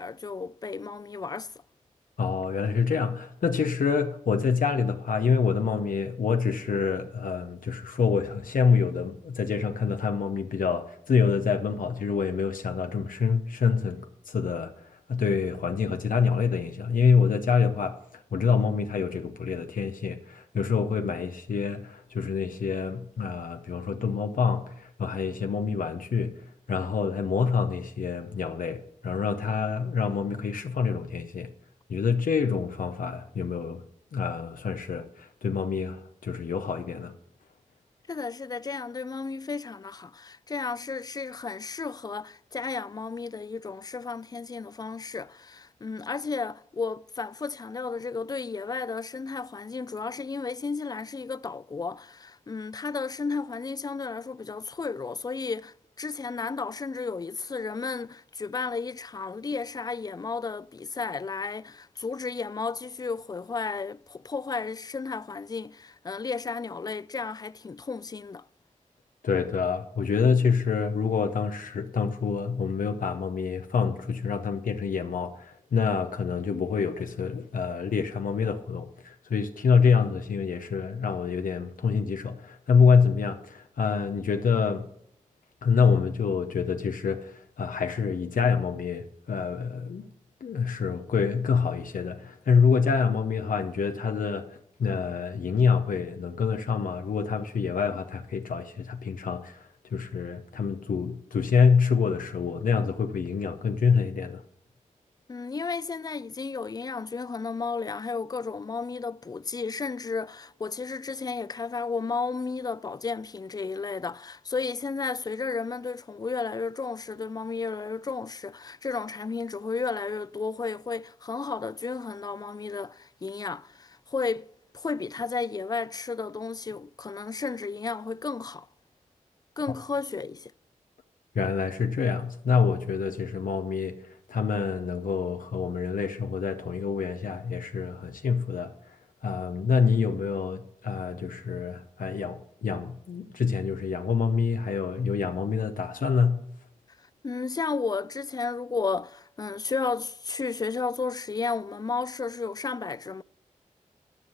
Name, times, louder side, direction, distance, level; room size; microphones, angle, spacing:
voice 1, 0.0-1.5 38.1-68.5 105.3-128.7 129.6-130.5 147.0-153.2, left 4 dB, 30° left, 0.3 m, -33 dB
voice 2, 2.2-31.5 31.9-33.8 34.1-37.1 69.2-84.9 85.6-90.1 90.4-104.4 131.3-139.0 139.2-146.4, left 6 dB, 85° left, 0.6 m, -26 dB
12.5 x 5.6 x 7.8 m
cardioid pair, 45°, 14 cm